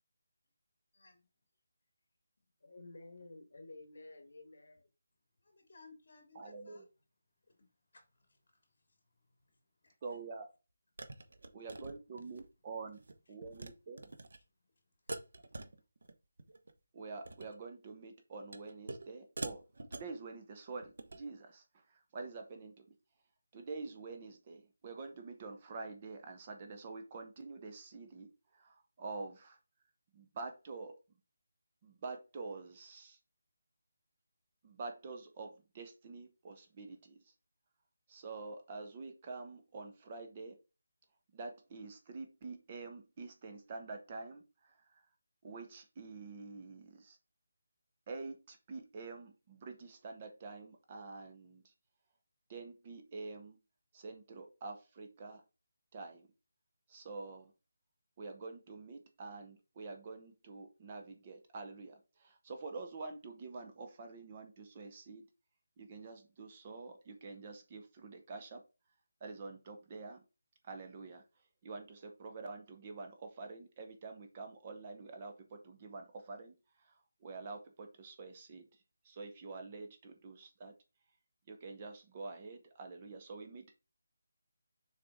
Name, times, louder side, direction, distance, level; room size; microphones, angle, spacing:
voice 1, 0.9-1.3 5.4-6.8 7.4-8.7 9.8-10.0 11.0-11.6 14.4-15.8, left 3 dB, 50° left, 2.7 m, -63 dB
voice 2, 2.6-4.9, left 2 dB, 65° left, 1.3 m, -52 dB
voice 3, 6.4-6.8 10.0-10.5 11.5-13.0 13.3-14.1 16.9-19.6 19.9-22.8 23.5-29.6 30.1-31.0 31.8-33.2 34.6-37.3 38.1-40.6 41.3-45.0 45.4-47.2 48.1-51.7 52.5-53.6 53.9-55.4 55.9-56.3 56.9-57.5 58.2-65.3 65.8-68.6 69.2-70.2 70.6-71.2 71.6-78.7 79.0-80.7 81.5-83.7, right 3 dB, 20° right, 0.7 m, -47 dB
sound 1, 10.1-10.2 11.0-12.5 12.8-13.1 13.4-13.7 14.0-14.4 15.1-16.1 16.4-16.7 17.1-17.6 18.5-19.1 19.4-20.2 20.8-21.2, right 2 dB, 65° right, 0.9 m, -45 dB
6.8 x 4.1 x 3.5 m
figure-of-eight pair, 175°, 0 cm